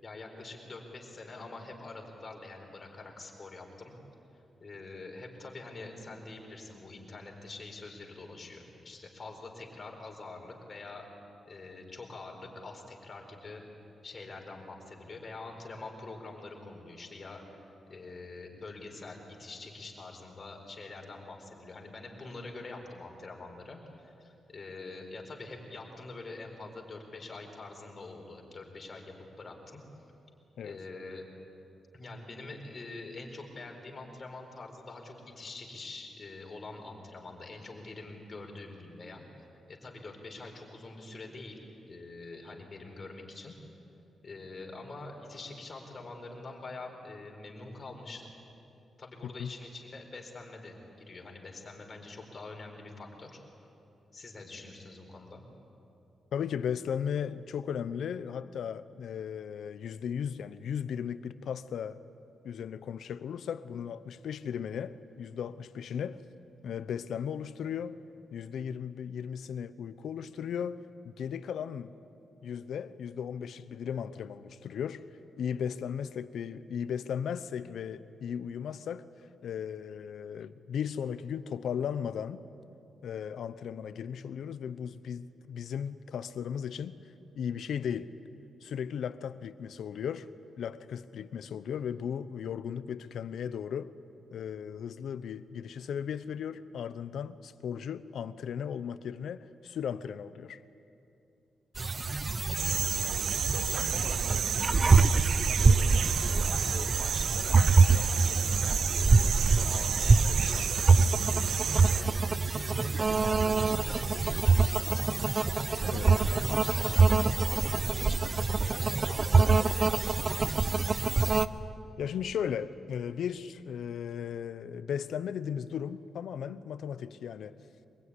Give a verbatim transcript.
Ya yaklaşık dört beş sene ama hep aralıklarla yani bırakarak spor yaptım. Ee, hep tabii hani sen de iyi bilirsin bu internette şey sözleri dolaşıyor. İşte fazla tekrar az ağırlık veya e, çok ağırlık az tekrar gibi şeylerden bahsediliyor. Veya antrenman programları konuluyor. İşte ya e, bölgesel itiş çekiş tarzında şeylerden bahsediliyor. Hani ben hep bunlara göre yaptım antrenmanları. Ee, ya tabii hep yaptığımda böyle en fazla dört beş ay tarzında oldu. Hep dört beş ay yapıp bıraktım. Evet. Ee, Yani benim e, en çok beğendiğim antrenman tarzı daha çok itiş çekiş e, olan antrenmanda. En çok verim gördüğüm diyeyim veya. E, tabii dört beş ay çok uzun bir süre değil. E, hani verim görmek için. E, ama itiş çekiş antrenmanlarından bayağı e, memnun kalmıştım. Tabii Hı burada hı. için içinde beslenme de giriyor. Hani beslenme bence çok daha önemli bir faktör. Siz ne düşünürsünüz bu konuda? Tabii ki beslenme çok önemli. Hatta eee, yüzde yüz yani yüz birimlik bir pasta üzerine konuşacak olursak bunun altmış beş birimini, yüzde altmış beşini eee, beslenme oluşturuyor. Yüzde yirmi, yirmisini uyku oluşturuyor. Geri kalan yüzde, yüzde on beşlik bir dilim antrenman oluşturuyor. İyi beslenmezsek ve iyi beslenmezsek ve iyi uyumazsak eee, bir sonraki gün toparlanmadan e, antrenmana girmiş oluyoruz ve bu biz, bizim kaslarımız için iyi bir şey değil. Sürekli laktat birikmesi oluyor, laktik asit birikmesi oluyor ve bu yorgunluk ve tükenmeye doğru e, hızlı bir gidişe sebebiyet veriyor. Ardından sporcu antrene olmak yerine sürantrene oluyor. Beslenme olarak da e, tabii önemli olduğu açtıkları anlatıyor. E, işte altmış beş altmış yedi e, beslenme açısından e, geçmek isterseniz onları da söyleyebilirsiniz. Ya şimdi şöyle e, bir e, beslenme dediğimiz durum tamamen matematik yani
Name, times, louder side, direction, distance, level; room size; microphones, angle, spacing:
voice 1, 0.0-3.9 4.6-11.1 11.5-13.6 14.0-17.4 17.9-29.8 30.6-31.2 31.9-39.2 39.7-41.6 41.9-43.5 44.2-48.3 49.0-53.4 54.1-55.4 103.3-115.1 115.7-117.1 117.3-118.3 118.6-120.4, left 3 dB, 35° left, 4.4 m, -45 dB
voice 2, 56.3-62.0 62.4-66.2 66.6-68.0 68.3-71.9 72.4-75.0 75.4-79.1 79.4-82.4 83.0-87.0 87.4-88.1 88.6-90.3 90.6-93.9 94.3-100.6 115.9-116.1 122.0-127.6, left 8 dB, 80° left, 0.8 m, -36 dB
sound 1, 101.8-121.5, right 4 dB, 30° right, 0.7 m, -25 dB
sound 2, 102.5-112.0, right 8 dB, 80° right, 0.6 m, -32 dB
24.5 x 21.5 x 9.9 m
wide cardioid pair, 150°, 0 cm